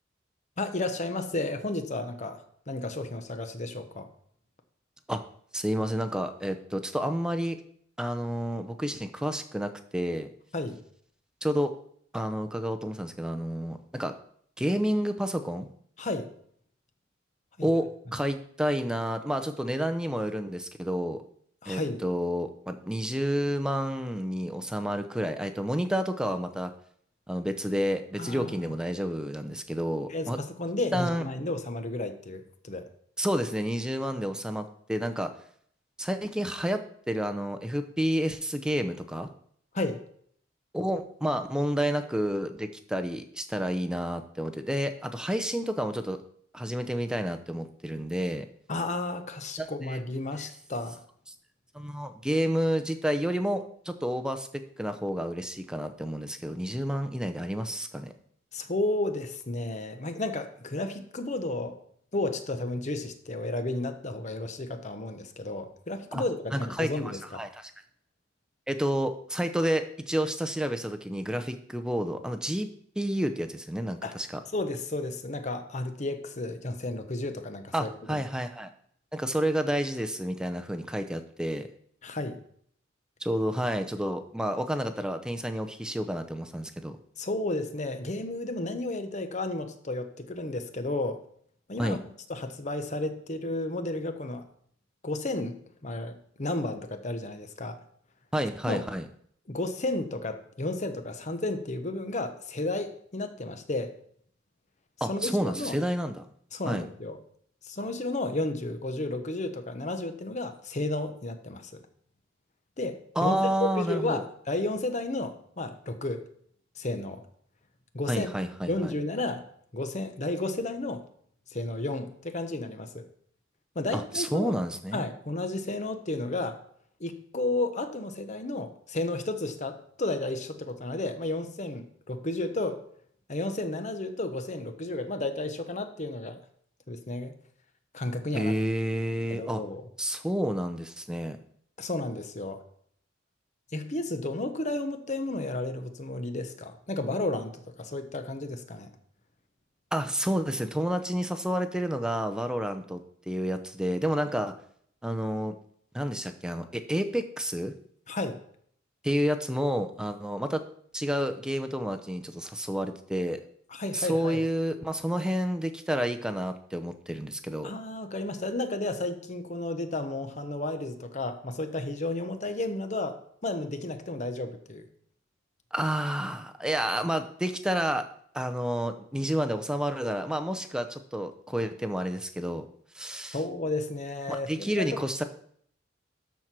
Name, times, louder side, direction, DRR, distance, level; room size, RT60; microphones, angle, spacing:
voice 1, 0.6-4.1 10.5-10.8 16.0-16.3 17.6-17.7 21.6-22.0 28.2-28.7 30.1-32.9 39.7-40.0 48.7-51.0 58.5-61.8 62.1-67.4 74.0-74.2 74.5-78.2 82.0-82.4 87.2-91.2 91.7-92.0 92.3-94.5 95.0-97.8 98.7-98.8 99.5-103.9 105.0-105.8 106.5-107.2 107.6-111.8 112.8-116.2 116.8-117.2 117.9-118.3 118.7-119.4 119.7-121.0 121.5-123.0 123.7-124.6 124.9-126.6 127.0-132.8 133.3-136.4 136.9-137.3 137.9-138.5 139.3-139.8 141.8-142.6 143.7-148.9 158.1-158.4 163.7-164.4 167.6-174.8 183.3-184.9, left 2 dB, 40° left, 8 dB, 1.0 m, -32 dB
voice 2, 5.5-7.6 8.0-10.3 11.4-11.7 12.1-14.1 14.6-15.7 17.6-17.9 18.1-21.2 21.7-26.7 27.3-30.4 30.9-31.2 33.2-35.3 36.0-39.3 40.7-46.2 46.5-48.5 49.6-50.0 50.4-50.5 51.7-54.5 54.8-58.1 66.1-66.2 66.5-66.9 67.3-67.7 68.7-72.7 73.0-74.3 77.7-78.7 79.1-81.7 83.2-87.0 91.8-92.0 98.3-99.0 105.0-106.3 106.7-106.8 113.2-114.2 118.1-118.9 123.9-125.0 138.3-139.6 140.0-141.4 149.9-153.0 153.3-154.6 155.0-155.5 155.9-157.7 159.0-160.6 160.9-163.4 163.9-167.7 175.7-178.1 178.3-182.7 182.9-183.4 184.3-185.2, equal, 5° right, 7 dB, 0.6 m, -30 dB
12.5 x 4.6 x 6.0 m, 0.64 s
head